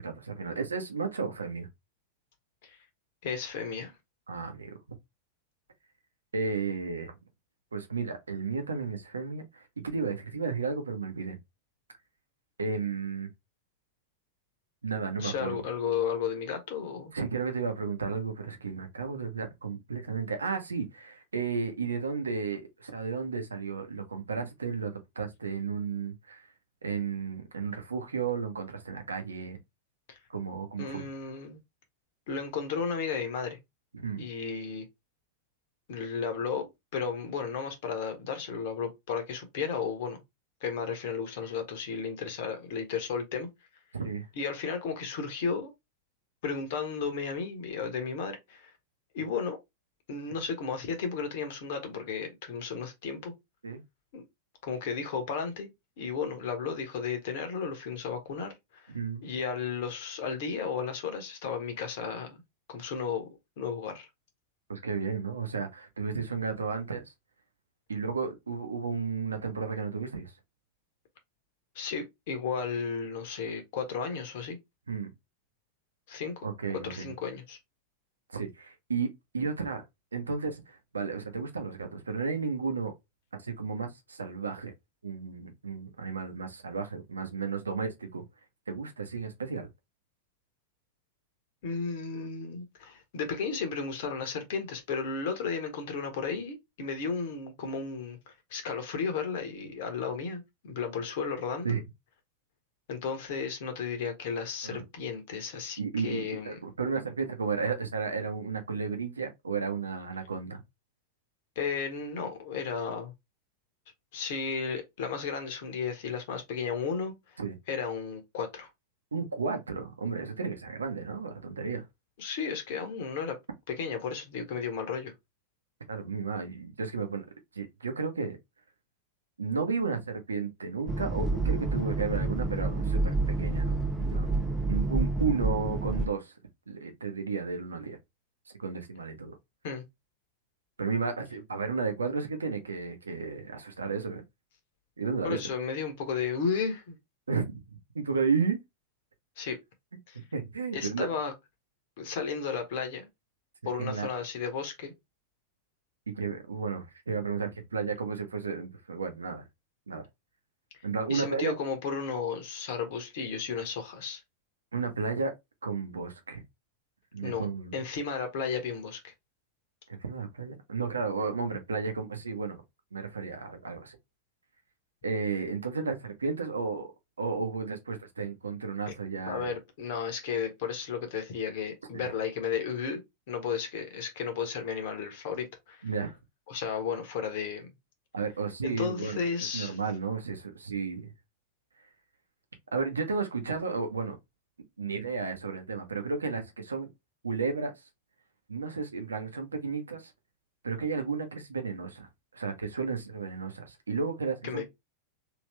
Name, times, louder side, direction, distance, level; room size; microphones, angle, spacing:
voice 1, 0.0-1.7 4.3-4.8 6.3-7.2 7.7-11.4 12.6-13.3 14.8-15.6 17.1-26.4 26.8-29.6 30.3-31.0 33.9-34.3 43.9-44.3 53.6-53.8 58.9-59.2 64.7-67.0 67.9-70.3 74.9-75.1 76.4-77.1 78.3-79.8 80.1-82.9 83.4-84.7 85.0-88.2 88.7-89.7 101.6-101.8 104.6-104.8 105.8-110.6 117.4-117.6 119.1-121.9 125.9-127.2 127.5-128.4 129.4-136.3 136.7-138.0 138.6-139.3 140.8-144.2 145.0-145.4 147.3-147.5 147.9-148.6 150.1-151.2 153.8-154.1 156.1-159.5 159.9-160.0 160.8-161.6 164.7-165.3 165.6-166.4 167.1-167.7 169.9-172.6 172.9-174.0 175.0-176.9 177.2-179.5 181.9-182.1 185.8-186.2 188.1-189.2 189.5-191.1 192.7-194.2 194.8-196.9 197.2-197.7 198.5-200.1 200.6-202.1 202.3-204.6, right 5 dB, 75° right, 0.8 m, -33 dB
voice 2, 3.2-3.9 15.2-17.1 30.1-30.2 30.8-31.6 32.3-33.6 34.2-34.8 35.9-40.2 40.6-43.5 44.3-45.7 46.4-48.7 49.1-49.6 50.1-53.3 54.1-54.2 54.6-55.7 56.0-58.9 59.2-62.4 62.7-63.3 63.6-64.1 71.7-74.6 76.1-76.5 76.7-77.6 91.6-98.2 98.5-101.8 102.9-106.6 111.5-113.1 114.1-117.4 117.7-118.7 122.2-123.4 123.7-125.1 139.6-139.8 145.2-146.9 149.4-149.6 150.1-150.2 150.7-151.3 152.0-153.1 153.6-154.9 161.1-164.2 167.2-169.1 178.9-179.0 179.3-183.0 183.3-185.8 186.5-187.7 188.6-189.8 204.4-204.6, left 6 dB, 50° left, 1.2 m, -34 dB
sound 1, 130.9-136.1, right 3 dB, 10° right, 0.6 m, -28 dB
3.4 x 3.0 x 3.2 m
figure-of-eight pair, 90°, 0 cm